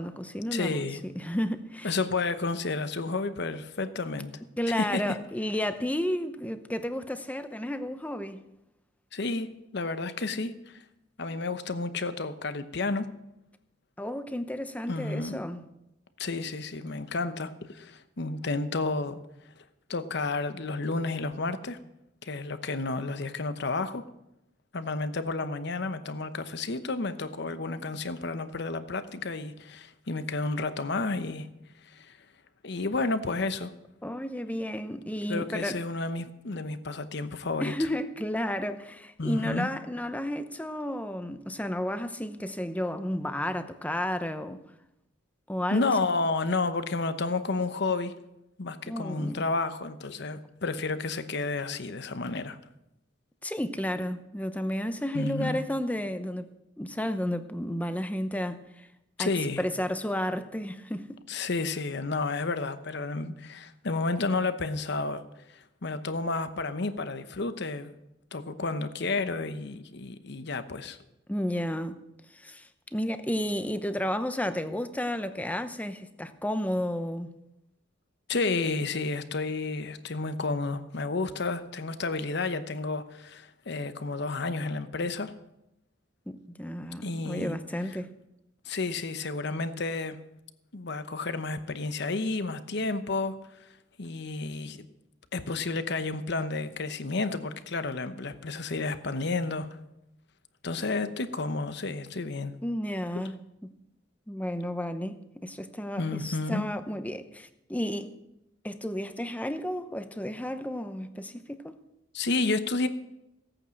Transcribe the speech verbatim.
no cocino nada, Sí, sí. eso puede considerarse un hobby perfectamente. Claro, ¿y a ti qué te gusta hacer? ¿Tienes algún hobby? Sí, la verdad es que sí. A mí me gusta mucho tocar el piano. Oh, qué interesante eso. Sí, sí, sí, me encanta. Intento tocar los lunes y los martes, que es lo que no, los días que no trabajo. Normalmente por la mañana me tomo el cafecito, me toco alguna canción para no perder la práctica y, y me quedo un rato más. Y, y bueno, pues eso. Oye, bien. Y Creo que pero, ese es uno de mis, de mis pasatiempos favoritos. claro. Y no lo, Ujú. ha- no lo has hecho, o sea, no vas así, qué sé yo, a un bar a tocar o, o algo así. No, no, porque me lo tomo como un hobby más que como un Oh. trabajo, entonces prefiero que se quede así, de esa manera. Sí, claro. Pero también a veces hay Ujú. lugares donde, donde, ¿sabes? Donde va la gente a, a Sí, expresar su arte. sí, sí, no, es verdad, pero de, de momento no lo he pensado. Me lo tomo más para mí, para disfrute, toco cuando quiero y, y- y ya, pues. Ya. Mira, y, y tu trabajo, o sea, ¿te gusta lo que haces? ¿Estás cómodo? Sí, sí, estoy, estoy muy cómodo, me gusta, tengo estabilidad, ya tengo eh, como dos años en la empresa Ya, oye, y bastante. sí, sí, seguramente voy a coger más experiencia ahí, más tiempo y es posible que haya un plan de crecimiento porque claro, la, la empresa se irá expandiendo. Entonces estoy cómodo, sí, estoy bien. Ya, bueno, vale, eso está, eso Ujú. está muy bien. ¿Y estudiaste algo o estudias algo específico? Sí, yo estudié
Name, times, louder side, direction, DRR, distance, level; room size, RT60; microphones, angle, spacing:
voice 1, 0.0-0.8 1.0-1.9 4.6-8.4 14.0-15.6 34.0-35.8 37.6-44.6 45.5-45.9 48.8-49.4 53.4-56.5 56.8-58.9 59.2-59.3 59.6-61.2 71.3-72.0 72.3-77.3 86.3-88.1 102.6-103.3 103.6-103.7 104.3-108.1 108.6-111.7, equal, 10° left, 10 dB, 0.7 m, -32 dB
voice 2, 0.5-1.0 1.8-4.3 4.7-5.2 9.1-10.8 11.2-13.1 14.9-15.4 16.2-19.2 19.9-21.8 22.2-24.0 24.7-31.5 31.8-32.2 32.6-33.7 35.3-37.7 39.2-39.7 45.7-48.1 48.6-52.6 55.1-55.6 59.2-59.6 61.3-67.9 68.3-71.0 78.3-85.3 87.0-87.6 88.6-90.2 90.7-93.7 94.0-94.9 95.3-99.7 100.6-102.5 106.0-106.7 112.1-112.9, left 3 dB, 60° left, 11 dB, 0.9 m, -31 dB
16.5 x 8.9 x 6.4 m, 0.88 s
head